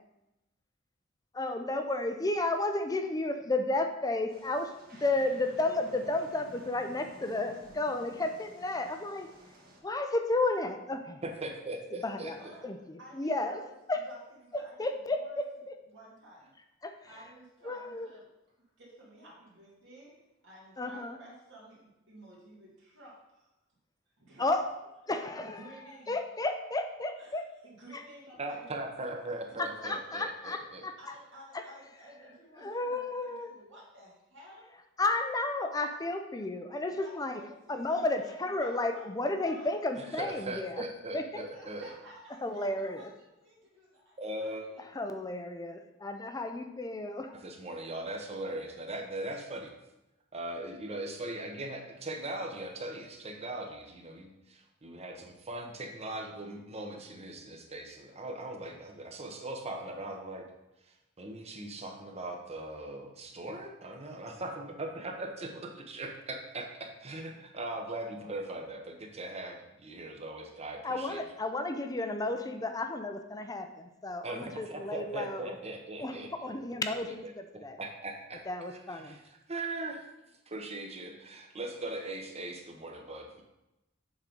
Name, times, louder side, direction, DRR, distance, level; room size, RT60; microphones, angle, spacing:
voice 1, 1.4-4.7 5.0-9.3 9.8-11.2 11.9-12.4 12.6-13.6 13.9-14.0 14.5-15.5 16.8-16.9 17.6-18.1 20.8-21.2 24.4-24.7 25.1-27.5 27.9-28.0 29.6-30.9 31.5-31.6 32.6-33.5 35.0-37.4 37.7-40.8 41.1-41.5 42.4-43.1 44.9-47.4 70.8-75.6 76.0-77.8 78.5-79.2, left 2 dB, 20° left, 6 dB, 0.5 m, -32 dB
sound 1, 4.3-9.8, right 1 dB, 50° right, 1.7 m, -54 dB
voice 2, 11.2-12.3 28.4-30.9 40.2-41.9 44.2-44.6 47.4-49.7 50.3-60.5 61.2-71.2 74.2-76.3 77.8-78.4 78.9-79.2 79.5-80.0 80.5-83.4, right 2 dB, 35° right, 3 dB, 0.9 m, -39 dB
voice 3, 12.1-12.7 13.0-13.7 14.0-14.9 15.2-15.4 15.9-16.5 17.1-18.2 18.8-23.5 24.2-24.5 25.4-26.2 27.2-27.4 27.6-28.7 29.1-30.0 31.0-34.7 36.9-39.7 41.5-44.8, equal, 65° right, -5 dB, 2.2 m, -53 dB
7.3 x 3.8 x 5.2 m, 0.95 s
head